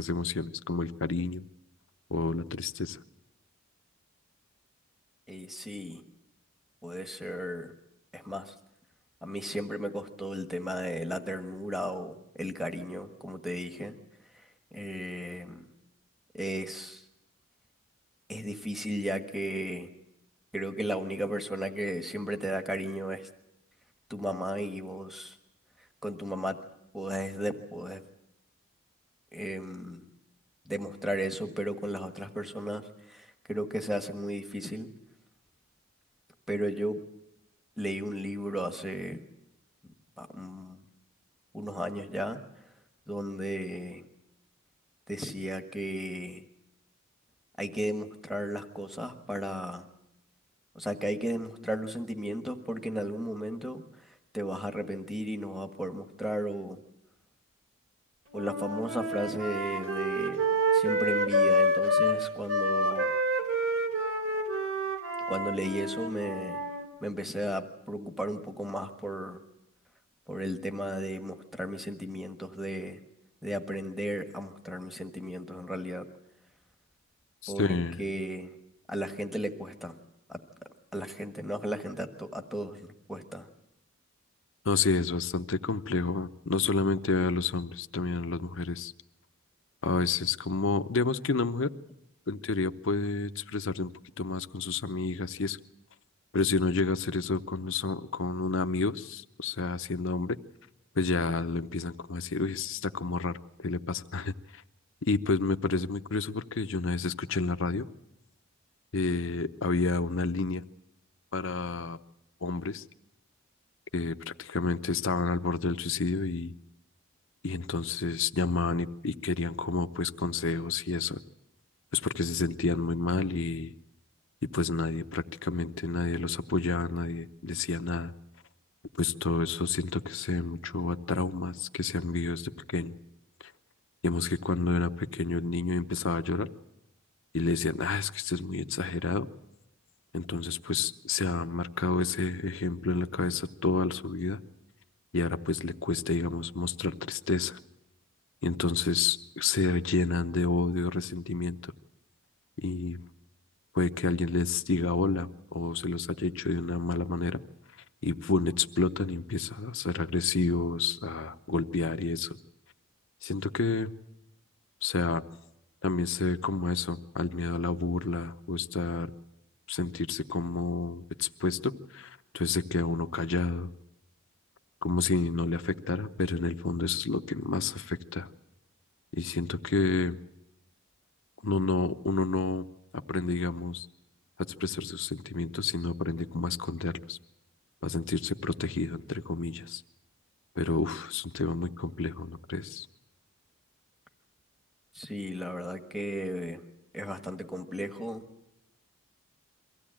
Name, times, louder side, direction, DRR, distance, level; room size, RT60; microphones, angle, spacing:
voice 1, 0.0-1.5 2.1-3.0 77.4-78.0 84.6-88.9 89.8-91.7 92.3-93.9 94.2-95.6 96.3-100.4 100.9-104.6 105.0-107.9 108.9-110.6 111.3-112.0 112.4-112.8 113.9-116.5 117.4-121.2 121.9-123.7 124.5-128.1 129.0-133.0 133.4-133.5 134.0-136.5 137.3-139.3 140.1-144.4 145.1-147.6 148.4-151.7 152.6-153.0 153.7-157.4 158.0-162.4 163.2-163.9 164.8-165.2 165.8-169.1 169.7-173.7 174.8-178.3 179.1-180.2 181.4-182.7 182.9-183.9 184.4-187.2 187.8-189.8 190.6-192.9, left 3 dB, 60° left, 10 dB, 0.7 m, -30 dB
voice 2, 5.3-6.0 6.8-7.7 8.1-8.5 9.2-14.0 14.3-15.7 16.3-17.0 18.3-19.9 20.5-23.3 24.1-25.4 25.8-26.6 26.9-28.0 29.3-30.1 30.6-34.9 36.5-37.0 37.8-39.2 40.2-40.8 41.5-42.4 43.1-44.0 45.1-46.4 47.6-49.8 50.7-56.8 58.3-60.4 60.7-63.2 65.3-66.6 67.0-69.4 70.3-73.0 73.4-76.1 77.5-78.6 78.9-80.0 80.3-80.4 80.9-83.5 194.9-196.6 196.9-198.3, equal, ahead, 6 dB, 1.3 m, -35 dB
sound 1, 58.3-62.2 62.5-66.9, equal, 65° right, 3.8 m, -28 dB
23.5 x 16.0 x 8.8 m, 0.85 s
head